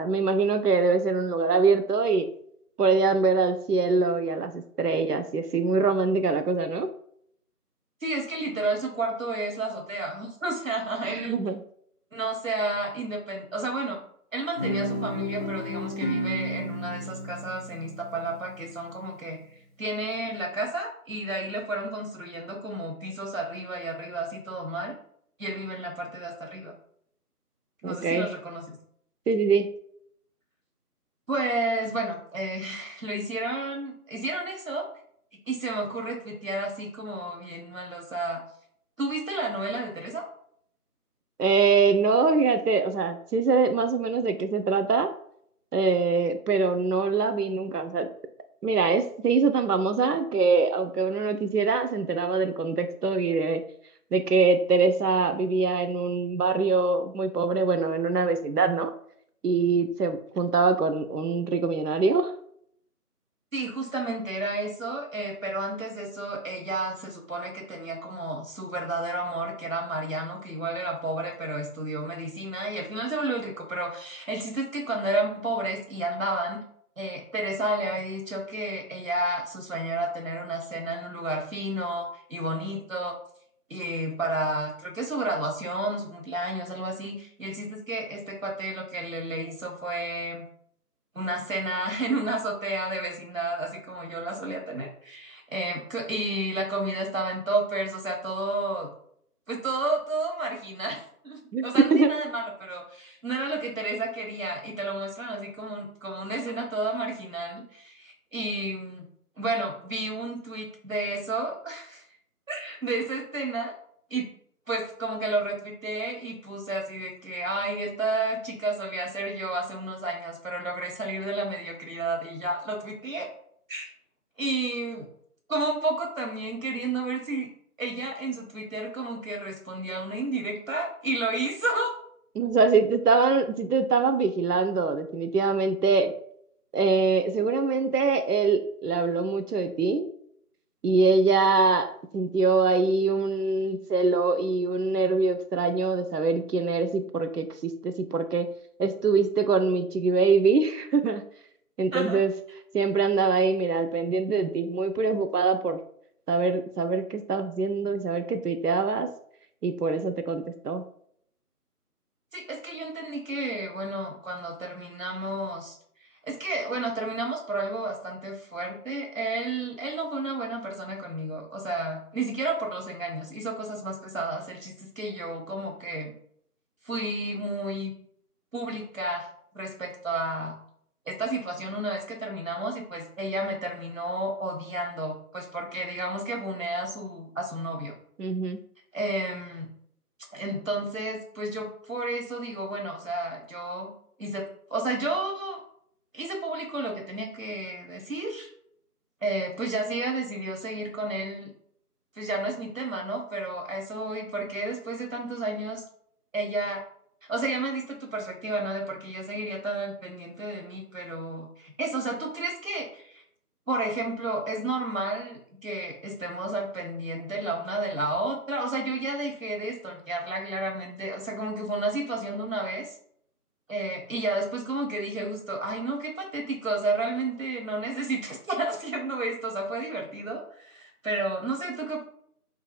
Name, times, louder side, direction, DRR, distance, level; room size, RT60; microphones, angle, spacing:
voice 1, 0.0-2.3 2.8-6.9 11.0-11.6 27.8-28.3 29.3-29.7 41.4-45.1 45.7-48.1 48.6-53.6 54.1-58.9 59.4-62.3 101.5-102.1 132.4-136.1 136.7-140.1 140.8-148.5 148.8-151.2 151.8-152.3 152.7-155.8 156.3-159.1 159.6-160.8 188.2-188.6, right 4 dB, 85° right, 8 dB, 0.7 m, -24 dB
voice 2, 8.0-11.4 12.1-14.0 14.3-19.4 19.8-24.9 25.4-26.7 27.8-28.8 31.3-34.8 35.5-38.4 39.0-40.3 63.5-76.6 77.0-83.2 83.7-90.5 91.1-98.9 99.5-109.1 109.4-112.0 112.5-113.7 114.1-114.3 114.7-123.3 123.7-123.9 124.4-125.0 125.5-127.5 127.8-131.9 151.9-152.2 162.3-165.8 166.3-176.1 176.8-177.9 178.5-179.3 179.5-180.6 181.1-187.9 188.9-189.7 190.3-193.9 194.2-195.6 196.1-198.5 199.2-201.5 202.2-205.8 206.3-206.8 207.3-213.2 213.7-222.9 223.7-232.0, right 2 dB, 60° right, 1 dB, 1.2 m, -31 dB
Guitar, 14.5-18.9, equal, 30° right, 1.0 m, -32 dB
3.9 x 2.7 x 2.3 m, 0.66 s
figure-of-eight pair, 170°, 45 cm